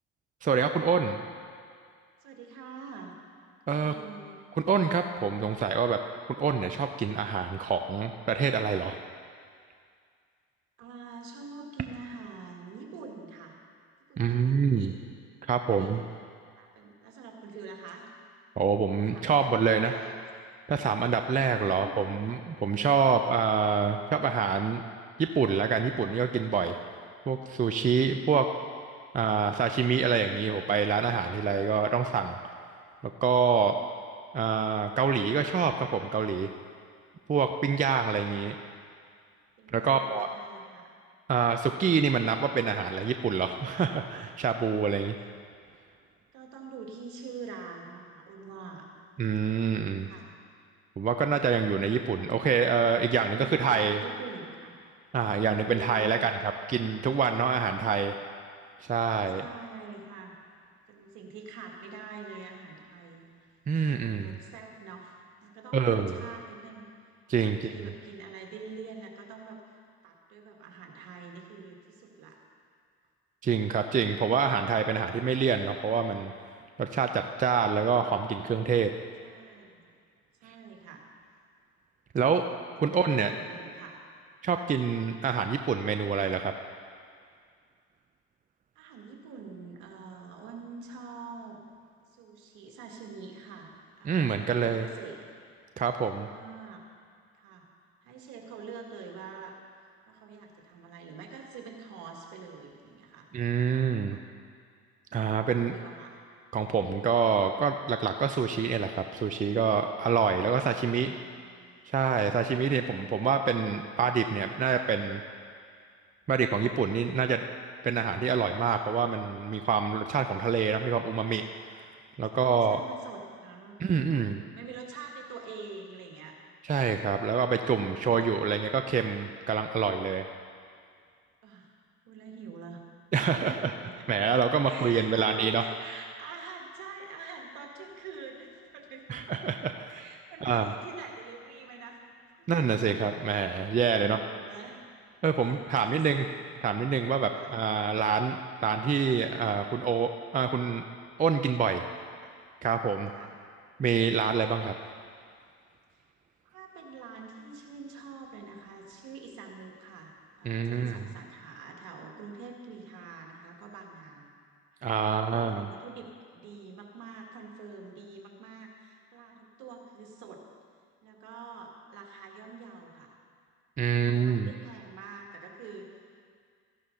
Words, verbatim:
สวัสดีครับคุณอ้นสวัสดีค่ะเอ่อคุณอ้นครับผมสงสัยว่าแบบคุณอ้นเนี่ยชอบกินอาหารของประเทศอะไรเหรออ่าชอบกินอาหารญี่ปุ่นค่ะญี่ปุ่นอืญี่ปุ่นมครับผมค่ะเป็นแล้วสำหรับคุณฟิลล่ะคะโอ้ผมสามชอบหมดเลยนะอันดับแรกถ้าสามอันดับแรกเหรอผมผมชอบอ่าชอบอาหารญี่ปุ่นแล้วกันญี่ปุ่นนี่ก็กินบ่อยพวกซูชิพวกอ่าซาชิมิอะไรอย่างนี้ผมไปร้านอาหารทีไรก็ต้องสั่งแล้วก็อ่าเกาหลีก็ชอบครับผมเกาหลีพวกปิ้งย่างอะไรอย่างนี้ปิ้งแล้วก็ ย่างใช่ค่ะอ่าสุกี้นี่มันนับว่าเป็นอาหารอะไรญี่ปุ่นเหรอชาบูอะไรอย่างนี้ก็ต้องดูที่ชื่อร้านนะคะอ้นว่าอืมอืมค่ะผมว่าก็น่าจะยังอยู่ในญี่ปุ่นโอเคเอ่ออีกอย่างหนึ่งก็คือไทยอาหารญี่ปุ่นค่ะอ่าอย่างหนึ่งเป็นไทยแล้วกันครับกินทุกวันเนาะอาหารไทยใช่ใช่ค่ะเป็นสิ่งที่ขาดไม่ได้เลยอาหารไทยอืมอืมรสแซ่บเนาะมันก็ต้องเอมีรสชาติอนิดนึงจริงจริงบางทีแบบกินอะไรเลี่ยนๆแล้วก็ต้องแบบตัดด้วยแบบอาหารไทยนี่คือที่สุดละ จริงครับจริงผมว่าอาหารไทยเป็นอาหารที่ไม่เลี่ยนเนาะเพราะว่ามันรสชาติจัดจ้านแล้วก็หอมกลิ่นเครื่องเทศใช่ใช่ค่ะแล้วคุณอ้นเนี่ยอืมค่ะชอบกินอาหารญี่ปุ่นเมนูอะไรเหรอครับอาหารญี่ปุ่นเอ่ออ้วนชอบซูชิซาชิมิค่ะอันอืมเหมือนนี้เป็นกันเลยพิเศษครับผมมากค่ะให้เชฟเขาเลือกเลยว่าว่าเขาอยากจะทำอะไรหรือไม่ก็ซื้อเป็นคอร์สไปเลยอย่างเงี้ยค่ะอืม ค่ะอ่าเป็นคุณฟิลอะคะของผมก็ก็หลักๆก็ซูชิเนี่ยแหละครับซูชิก็อร่อยแล้วก็ซาชิมิใช่ซาชิมิเนี่ยผมผมว่าเป็นปลาดิบเนี่ยน่าจะเป็นปลาดิบของญี่ปุ่นนี่น่าจะเป็นอาหารที่อร่อยมากเพราะว่ามันมีความรสชาติของทะเลนะมีความอูมามิแล้วใช่ก็ใช่มันสดนะอืมอืมมันมีรสชาติในตัวเองอะไรอย่างเงี้ยใช่ครับแล้วก็ไปจุ่มโชยุอะไรเงี้ยก็เค็มกำลังอร่อยเลย อ่ะพูดแล้วหิวละ แหมเราก็มาคุยกันเวลานี้เนาะ อาหารใช่อาหารตอนเที่ยงคืนตอนเที่ยงคืน มันอ่า มีที่ไหนเดลิเวอรี่ไหมนะนั่นน่ะสิครับแหมแย่เลยเนาะเอ้ยเออผมถามนิดนึงถามนิดนึงว่าแบบอ่าค่ะร้านร้านที่อ่าคุณโออ่าคุณอ้นกินบ่อยครับผมค่ะมีร้านอะไรบ้างครับถ้าเป็นร้านที่ชื่นชอบเลยนะคะชื่ออิซามุค่ะเอ่อือจะมีสองสามขาแถวกรุงเทพกรีฑานะคะแล้วก็บางนาอ่าคือวัตถุดิบดีมากๆคอนเฟิร์มดีมากๆปลาทุกตัวคือสดแล้วก็ราคาย่อมเยาค่ะอืไม่ไม่ได้แพมงมากแต่ก็คือ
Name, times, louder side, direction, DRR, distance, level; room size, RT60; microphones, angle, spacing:
voice 1, 0.4-1.2 3.7-3.9 4.5-6.0 6.4-9.0 14.2-14.9 15.5-16.0 18.6-19.9 20.7-24.8 25.2-26.8 27.3-28.4 29.1-32.4 33.2-33.7 34.3-36.5 37.3-38.6 39.7-40.3 41.3-45.2 49.2-50.1 51.0-54.0 55.1-56.3 56.7-58.2 58.8-59.4 63.7-64.4 65.7-66.1 67.3-67.7 73.4-76.3 76.8-78.9 82.1-82.4 82.8-83.3 84.4-86.5 94.1-94.9 95.8-96.3 103.3-104.2 105.1-105.7 106.5-111.1 111.9-115.2 116.3-117.4 117.8-121.4 122.2-122.8 123.8-124.4 126.7-130.3 133.1-133.7 134.1-135.6 139.1-140.0 140.4-140.7 142.5-144.2 145.2-146.2 146.6-150.8 151.2-151.8 152.6-153.1 153.8-154.7 160.4-161.0 164.8-165.7 173.8-174.5, right 6 dB, 25° right, 7 dB, 0.6 m, -26 dB
voice 2, 2.2-3.1 3.7-4.4 10.8-13.6 14.1-15.0 15.6-16.1 16.6-18.1 19.1-19.5 19.8-20.1 21.3-22.1 23.0-23.3 28.0-28.6 39.6-40.9 46.3-48.8 50.0-50.3 52.0-52.4 53.3-54.8 55.4-56.3 59.3-60.3 60.9-63.2 63.8-65.1 65.4-66.9 67.4-69.6 70.0-72.4 73.4-73.9 79.2-79.8 80.4-81.0 82.8-84.0 84.5-84.7 88.8-91.6 92.2-93.7 94.0-95.2 96.0-96.8 97.4-97.7 98.0-99.5 100.1-103.3 104.0-104.3 105.3-106.2 111.0-111.7 112.4-112.6 122.3-124.2 124.5-126.4 128.5-128.7 131.4-131.7 132.1-132.8 133.3-134.0 134.6-139.2 139.9-142.0 142.5-142.6 144.1-144.8 145.4-146.3 147.3-147.5 151.9-152.3 153.2-153.3 156.4-164.3 164.7-166.1 166.3-170.4 171.0-173.2 173.9-176.0, right 5 dB, 65° right, 2 dB, 1.8 m, -45 dB
14.5 x 11.0 x 3.9 m, 2.1 s
hypercardioid pair, 65°, 32 cm